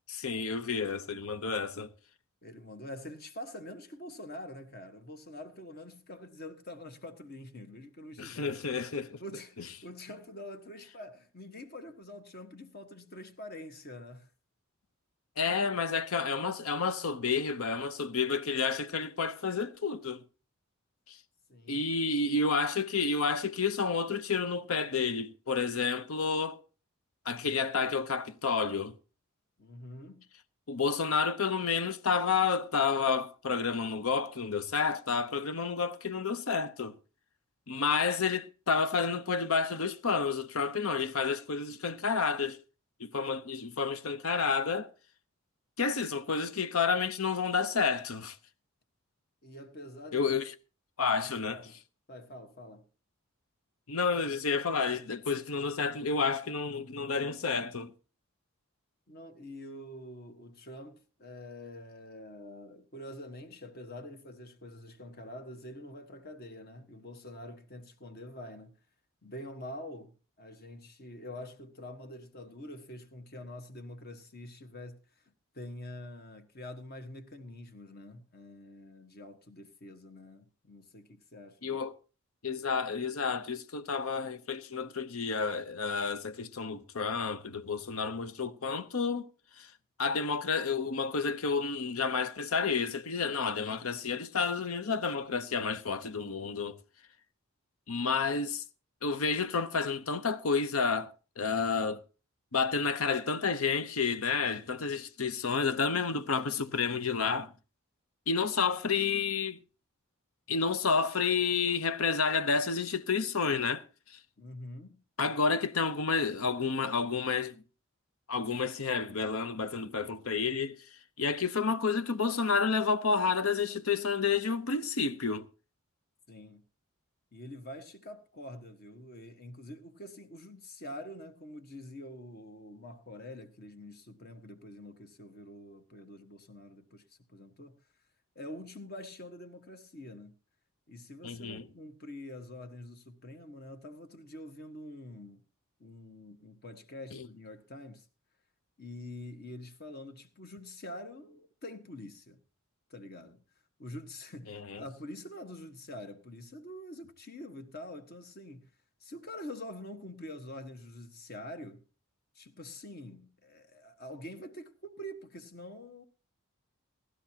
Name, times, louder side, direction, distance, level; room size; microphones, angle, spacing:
voice 1, 0.1-1.9 8.2-9.2 15.4-20.2 21.1-21.2 21.7-26.6 27.3-28.9 30.7-37.0 37.7-42.6 43.0-44.9 45.8-48.4 50.1-50.5 51.0-51.6 53.9-57.9 81.6-81.9 82.4-89.3 89.6-89.7 90.0-96.8 97.9-98.6 99.0-102.0 102.5-107.5 108.3-109.6 110.5-114.2 115.2-117.6 118.3-120.8 121.2-125.5 141.2-141.7 147.1-147.3 154.5-154.8, left 5 dB, 90° left, 0.8 m, -30 dB
voice 2, 2.4-8.5 9.2-14.3 21.5-21.8 29.6-30.3 49.4-50.3 51.0-51.8 52.1-52.9 59.1-68.8 69.2-81.8 114.4-115.0 126.3-126.6 127.3-137.8 138.3-140.3 140.9-145.4 145.8-148.1 148.8-152.4 152.9-153.4 153.8-158.7 159.0-161.8 162.3-166.0, left 1 dB, 45° left, 1.4 m, -46 dB
18.0 x 12.5 x 2.9 m
head